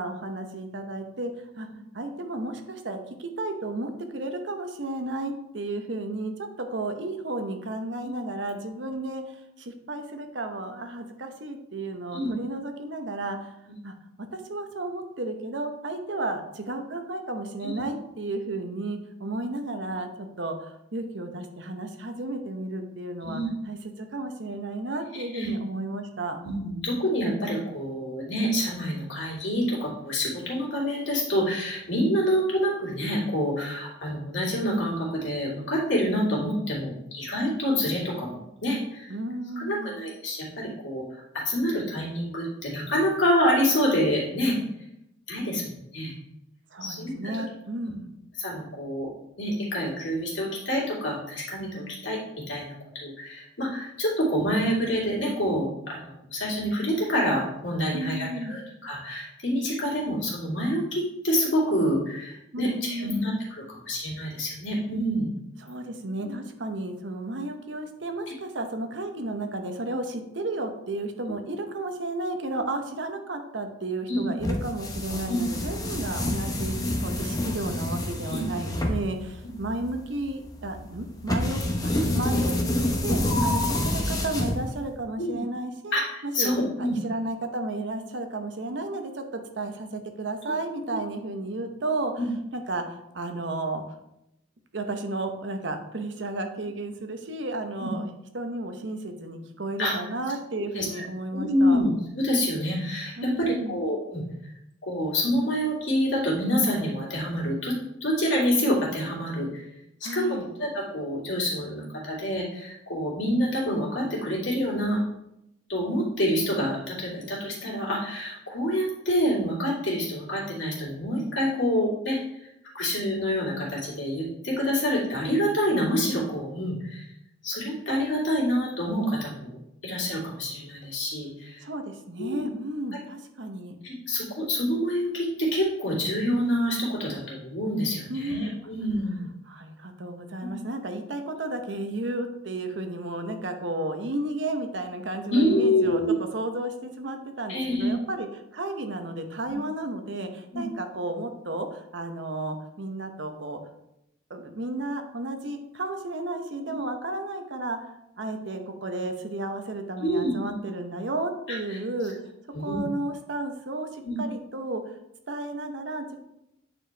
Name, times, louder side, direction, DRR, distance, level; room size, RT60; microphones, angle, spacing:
voice 1, 0.0-1.3 1.6-1.7 1.9-13.5 13.8-23.4 23.7-26.4 39.1-40.0 46.7-48.1 57.9-58.6 62.5-63.3 65.6-86.0 86.2-86.5 86.8-92.1 92.5-93.8 94.7-98.1 98.3-101.8 103.2-103.8 110.0-110.5 131.6-133.8 138.1-138.6 139.5-148.3 148.5-153.6 154.3-157.8 158.2-162.1 162.6-165.0 165.3-166.2, right 2 dB, 65° right, 6 dB, 0.8 m, -33 dB
voice 2, 25.1-25.5 26.4-39.1 39.6-44.6 45.3-46.1 46.8-47.3 48.4-49.1 49.4-52.2 52.5-52.7 53.0-63.3 63.6-65.3 66.2-66.3 74.1-74.2 75.3-75.4 78.3-78.4 81.9-82.1 85.2-85.4 85.9-87.0 92.2-92.3 97.8-97.9 99.8-99.9 100.6-101.0 101.3-104.2 104.8-107.7 108.0-109.7 110.0-115.0 115.7-122.5 122.7-127.1 127.4-129.6 129.8-131.6 132.2-132.5 133.8-139.3 140.4-140.5 145.3-146.2 147.5-147.9 150.5-150.6 156.7-156.8 160.0-160.5 161.5-161.6 162.5-162.8 164.0-164.2, equal, 70° left, -5 dB, 2.6 m, -27 dB
sound 1, 74.4-85.0, left 1 dB, 20° left, 0.8 m, -28 dB
9.1 x 4.4 x 3.4 m, 0.84 s
head